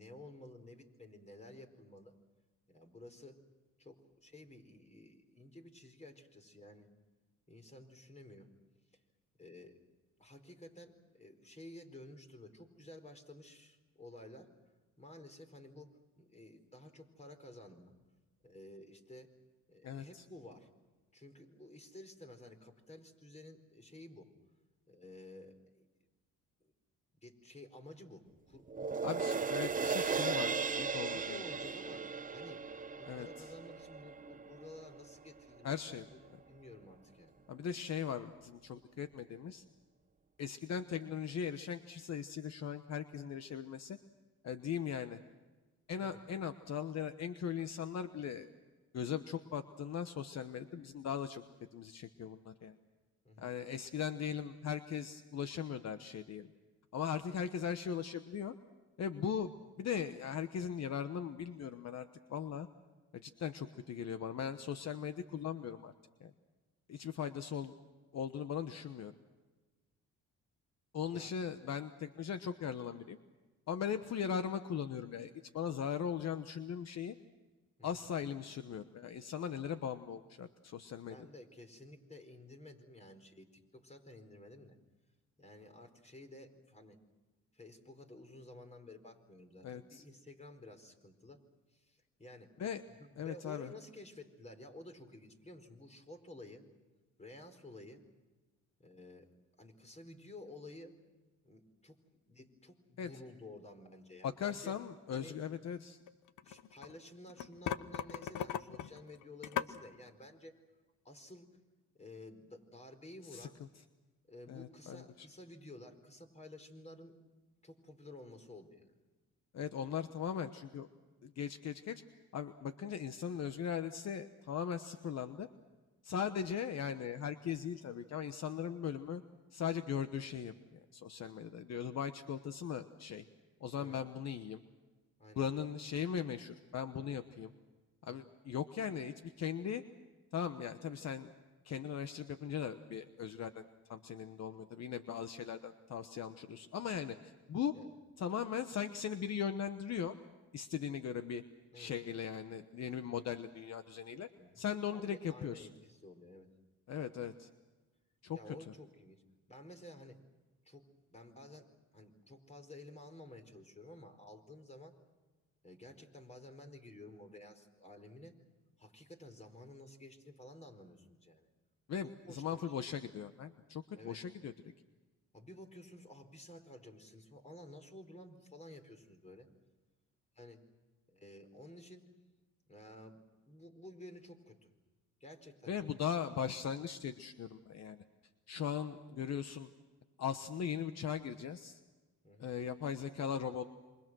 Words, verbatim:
ne olmalı, ne bitmeli, neler yapılmalı? Ya burası çok şey bir ince bir çizgi açıkçası yani insan düşünemiyor. Ee, hakikaten e, şeye dönmüş durumda. Çok güzel başlamış olaylar. Maalesef hani bu e, daha çok para kazanma. E, işte e, hep Evet. bu var. Çünkü bu ister istemez hani kapitalist düzenin şeyi bu. E, ge- şey amacı bu. Kur- Abi ş- evet, bir şey sorayım abi. İlk oldu. Her şey olacak ama hani bu para Evet. kazanmak için bu, bu buralara nasıl Her getirilmiş şey. ben bu bilmiyorum artık yani. Ha bir de şey var bizim çok dikkat etmediğimiz. Eskiden teknolojiye erişen kişi sayısıyla şu an herkesin erişebilmesi. E, diyeyim yani. En, a- en aptal, ya en köylü insanlar bile göze çok battığından sosyal medyada bizim daha da çok dikkatimizi çekiyor bunlar yani. Yani eskiden diyelim herkes ulaşamıyordu her şeye diyelim. Ama artık herkes her şeye ulaşabiliyor. Ve bu bir de ya herkesin yararına mı bilmiyorum ben artık valla. Ya cidden çok kötü geliyor bana. Ben sosyal medyayı kullanmıyorum artık yani. Hiçbir faydası ol- olduğunu bana düşünmüyorum. Onun Ya dışı ben teknolojiden çok yararlanan biriyim. Ama ben hep full yararıma kullanıyorum yani. Hiç bana zararı olacağını düşündüğüm şeyi asla elimi sürmüyorum. Yani insanlar nelere bağımlı olmuş artık sosyal medyada. ben de kesinlikle indirmedim yani şeyi. TikTok zaten indirmedim de. Yani artık şeyi de hani Facebook'a da uzun zamandan beri bakmıyorum zaten. Bir Evet. Instagram biraz sıkıntılı. Yani Ve ve evet abi. orayı nasıl keşfettiler ya? O da çok ilginç biliyor musun? Bu short olayı, Reels olayı, e, hani kısa video olayı m, çok çok Evet. vuruldu oradan bence ya. Bence Bakarsam özgür hani evet evet. ş- paylaşımlar şunlar bunlar neyse de hani sosyal medya olayı neyse de yani bence asıl e, da- darbeyi vuran Sıkıntı. e, bu Evet ben de kısa kısa düşünüyorum. videolar, kısa paylaşımların çok popüler olması oldu yani. Evet onlar tamamen çünkü geç geç geç. Abi bakınca insanın özgür iradesi tamamen sıfırlandı. Sadece yani herkes değil tabii ki ama insanların bir bölümü sadece gördüğü şeyi yapıyor yani sosyal medyada. Diyor Dubai çikolatası mı şey? O zaman Evet, ben bunu yiyeyim. aynen. Buranın şeyi mi meşhur? Ben bunu yapayım. Abi yok yani hiçbir kendi tamam yani tabii sen kendin araştırıp yapınca da bir özgür iraden tam senin elinde olmuyor. Tabii yine bazı şeylerden tavsiye almış oluyorsun. Ama yani bu Evet, tamamen sanki seni biri yönlendiriyor istediğine göre bir evet. şeyle yani yeni bir modelle dünya düzeniyle. Sen de onu direkt Aydınlanma yapıyorsun. etkisi oluyor evet. Evet evet. Çok Ya o kötü. çok ilginç. Ben mesela hani çok ben bazen hani çok fazla elime almamaya çalışıyorum ama aldığım zaman e, gerçekten bazen ben de giriyorum o beyaz alemine. Hakikaten zamanın nasıl geçtiğini falan da anlamıyorsunuz yani. Ve Çok boş zaman full boşa geçiyor. gidiyor. Aynen. Çok kötü Evet. boşa gidiyor direkt. Ha bir bakıyorsunuz aha bir saat harcamışsınız falan. Allah nasıl oldu lan bu falan yapıyorsunuz böyle. Hani e, onun için e, bu, bu yönü çok kötü. Gerçekten Ve bu çok kötü. daha başlangıç diye düşünüyorum ben yani. Şu an görüyorsun aslında yeni bir çağa gireceğiz. Hı Ee, hı. yapay zekalar, robot.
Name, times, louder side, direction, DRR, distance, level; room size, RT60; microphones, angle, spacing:
voice 1, 0.0-2.2 2.7-3.4 3.8-6.9 7.5-8.5 9.4-9.8 10.2-14.5 15.0-17.9 18.4-19.3 19.7-20.7 21.1-24.3 24.9-25.9 26.6-26.7 27.2-28.7 29.1-29.2 31.1-32.6 32.9-35.8 36.1-36.2 36.4-37.4 46.0-46.2 53.2-53.5 71.1-71.3 77.8-78.0 81.1-84.8 85.4-87.0 87.5-91.4 91.7-92.5 92.9-96.7 97.2-98.0 98.8-99.3 99.6-100.9 101.4-104.7 105.1-105.3 106.4-110.6 111.0-111.5 112.0-113.6 114.3-117.1 117.6-118.9 133.7-134.0 135.2-135.5 138.0-138.2 147.7-147.9 151.7-152.0 154.4-156.5 158.3-159.2 159.5-160.2 160.6-164.9 165.6-168.4 168.8-171.5 172.0-172.7 174.0-174.2 175.3-179.5 180.4-180.6 181.1-182.0 182.7-184.7 185.2-185.9 192.2-192.5, left 1 dB, 20° left, 7 dB, 4.6 m, -53 dB
voice 2, 19.8-20.2 29.0-31.4 33.1-33.5 35.6-36.1 37.5-39.6 40.4-44.0 44.4-45.2 45.9-48.5 48.9-51.4 51.7-52.7 53.4-56.5 56.9-58.5 59.0-59.5 59.8-62.7 63.2-65.9 66.2-66.3 66.9-67.7 68.1-69.1 70.9-73.2 73.7-77.1 77.8-81.2 89.6-90.0 92.6-92.8 93.2-93.7 103.0-103.1 104.2-106.0 113.3-113.5 114.5-115.3 119.5-120.9 121.2-122.0 122.3-125.5 126.0-129.2 129.5-133.2 133.6-134.6 135.4-137.5 138.0-139.8 140.3-141.3 141.6-143.6 143.9-147.7 148.2-150.2 150.5-151.4 151.7-154.3 154.6-155.7 156.9-157.5 158.2-158.5 171.9-174.5 185.7-188.0 188.5-189.7 190.2-191.8 192.4-193.7, left 8 dB, 60° left, 10 dB, 1.2 m, -39 dB
sound 1, 28.7-35.3 35.7-35.8, right 5 dB, 25° right, 0.8 m, -37 dB
sound 2, 106.1-106.9 107.3-109.8, left 10 dB, 80° left, 1.0 m, -38 dB
27.5 x 26.0 x 6.3 m, 1.2 s
cardioid pair, 90°, 30 cm